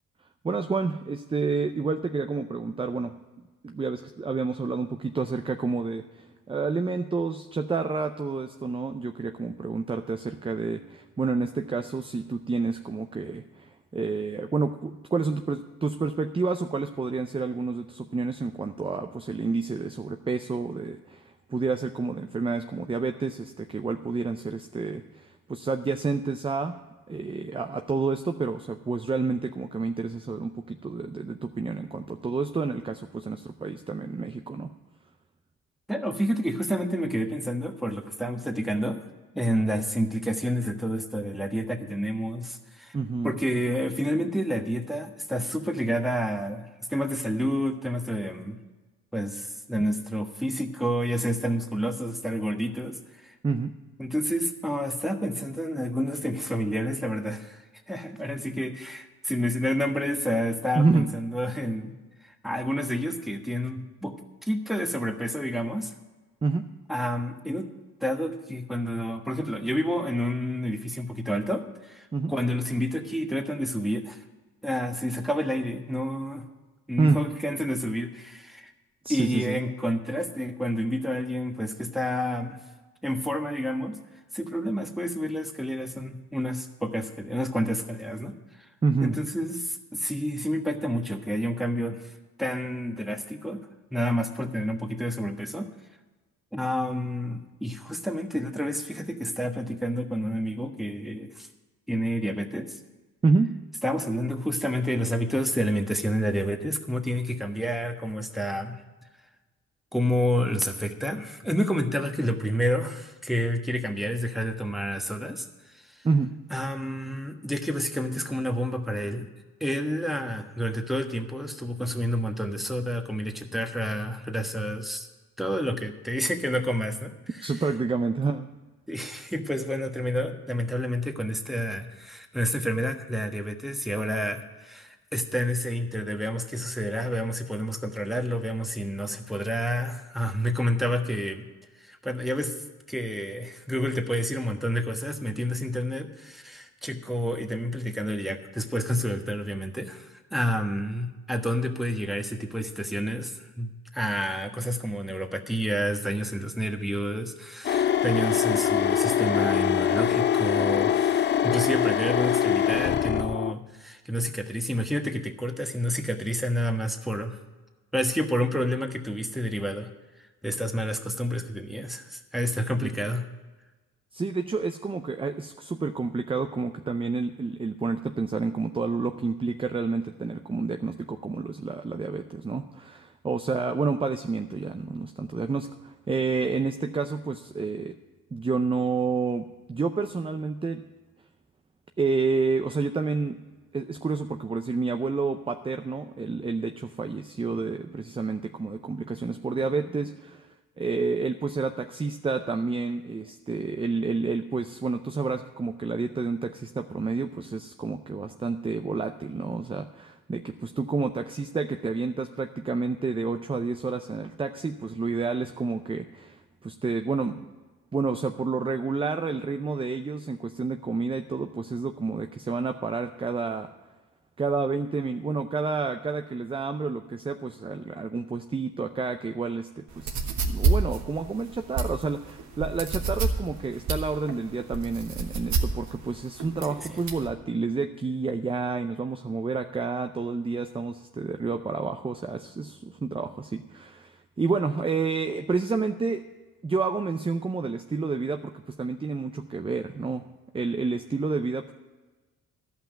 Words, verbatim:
Buenas, Juan. Este, igual te quería como preguntar, bueno, ya ves que habíamos hablado un poquito acerca como de eh, alimentos, chatarra, todo esto, ¿no? Yo quería como preguntarte acerca de, bueno, en este caso, si tú tienes como que, eh, bueno, cu- ¿cuáles son tu pers- tus perspectivas o cuáles podrían ser algunas de tus opiniones en cuanto a, pues, el índice de sobrepeso, o de, pudiera ser como de enfermedades como diabetes, este, que igual pudieran ser, este, pues, adyacentes a eh, a, a todo esto, pero o sea, pues realmente como que me interesa saber un poquito de, de- de tu opinión en cuanto a todo esto, en el caso pues de nuestro país también, México, ¿no? Claro, fíjate que justamente me quedé pensando por lo que estábamos platicando en las implicaciones de todo esto de la dieta que tenemos, Ujú. porque finalmente la dieta está súper ligada a los temas de salud, temas de, pues, de nuestro físico, ya sea estar musculosos, estar gorditos. Ujú. Entonces, ah, estaba pensando en algunos de mis familiares, la verdad. Ahora sí que, sin mencionar nombres, ah, estaba Ujú. pensando en algunos de ellos que tienen un poquito de sobrepeso, digamos. Ujú. Am, he notado que cuando, por ejemplo, yo vivo en un edificio un poquito alto, cuando los invito aquí y tratan de subir, ah, se les acaba el aire, no, Ujú. no alcanzan de subir. Sí, sí, Y sí. en contraste, cuando invito a alguien pues que está en forma, digamos, sin problemas, puede subir las escaleras, son unas pocas escaleras, unas cuantas escaleras, ¿no? Ujú. Entonces, sí, sí me impacta mucho que haya un cambio tan drástico, nada más por tener un poquito de sobrepeso. Am, y justamente la otra vez, fíjate que estaba platicando con un amigo que tiene diabetes. Ujú. Estábamos hablando justamente de los hábitos de alimentación en la diabetes, cómo tienen que cambiar, cómo está, cómo los afecta. Él me comentaba que lo primero que él quiere cambiar es dejar de tomar sodas, Ujú. am, ya que básicamente es como una bomba para él. Él ah, durante todo el tiempo estuvo consumiendo un montón de soda, comida chatarra, grasas, todo lo que te dice que no comas, ¿no? Sí, prácticamente. Ajá. Y pues bueno, terminó lamentablemente con esta, con esta enfermedad, la diabetes, y ahora está en ese inter de veamos qué sucederá, veamos si podemos controlarlo, veamos si no se podrá. Ah, me comentaba que, bueno, ya ves que Google te puede decir un montón de cosas, metiéndose a internet, chico, y también platicando ya después con su doctor, obviamente, am, a dónde puede llegar ese tipo de situaciones, a cosas como neuropatías, daños en los nervios, daños en su sistema inmunológico, inclusive perder alguna extremidad que no, que no cicatriza. Imagínate que te cortas y no cicatriza nada más por, parece que por un problema que tuviste derivado de estas malas costumbres que tenías. Ha de estar complicado. Sí, de hecho es como que eh, es súper complicado como que también el, el- el ponerte a pensar en como todo lo que implica realmente tener como un diagnóstico como lo es la, la diabetes, ¿no? O sea, bueno, un padecimiento ya, no, no es tanto diagnóstico. Eh, en este caso, pues eh, yo no, yo personalmente eh, o sea, yo también, es, es curioso porque por decir, mi abuelo paterno, él, él de hecho falleció de, precisamente como de complicaciones por diabetes. Eh, él pues era taxista también, este, él, él- él, pues bueno, tú sabrás que como que la dieta de un taxista promedio pues es como que bastante volátil, ¿no? O sea, de que pues tú como taxista que te avientas prácticamente de ocho a diez horas en el taxi, pues lo ideal es como que pues te, bueno, bueno, o sea, por lo regular el ritmo de ellos en cuestión de comida y todo, pues es lo como de que se van a parar cada, cada veinte minutos, bueno, cada, cada que les da hambre o lo que sea, pues al- algún puestito acá que igual, este, pues, bueno, como a comer chatarra, o sea, la, la- la chatarra es como que está a la orden del día también en, en- en esto, porque pues es un trabajo Sí. pues volátil, es de aquí y allá y nos vamos a mover acá, todo el día estamos este, de arriba para abajo, o sea, es, es es un trabajo así. Y bueno, eh, precisamente yo hago mención como del estilo de vida porque pues también tiene mucho que ver, ¿no? El, el estilo de vida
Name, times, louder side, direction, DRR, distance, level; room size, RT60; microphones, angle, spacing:
voice 1, 0.4-3.1 3.6-26.8 27.1-34.7 42.9-43.4 53.4-53.7 60.8-61.1 66.4-66.6 72.1-72.3 77.0-77.2 79.0-79.6 88.8-89.1 103.2-103.5 116.0-116.3 127.4-128.5 172.8-172.9 174.1-187.9 188.3-190.8 192.0-193.4 193.7-200.5 200.8-217.4 217.9-223.7 224.4-246.2 246.6-248.5 248.8-250.2 250.5-251.7, right 4 dB, 20° right, 8 dB, 0.5 m, -29 dB
voice 2, 35.9-39.0 39.3-43.0 43.2-48.6 49.1-53.3 54.0-57.6 57.9-62.0 62.2-65.9 66.9-67.7 68.0-74.2 74.6-76.4 76.9-78.7 79.1-82.6 83.0-84.0 84.3-88.7 89.0-92.1 92.4-93.6 93.9-95.7 96.5-101.5 101.9-102.8 103.8-108.8 109.9-116.1 116.5-119.3 119.6-125.1 125.4-127.6 128.9-141.4 141.8-142.5 142.9-167.4 167.9-169.9 170.4-173.2 236.7-237.0, equal, ahead, 4 dB, 1.3 m, -29 dB
sound 1, 157.6-163.5, left 9 dB, 35° left, 0.4 m, -23 dB
sound 2, 229.9-237.3, right 4 dB, 65° right, 1.4 m, -28 dB
12.5 x 5.7 x 8.9 m, 1.2 s
cardioid pair, 90°, 30 cm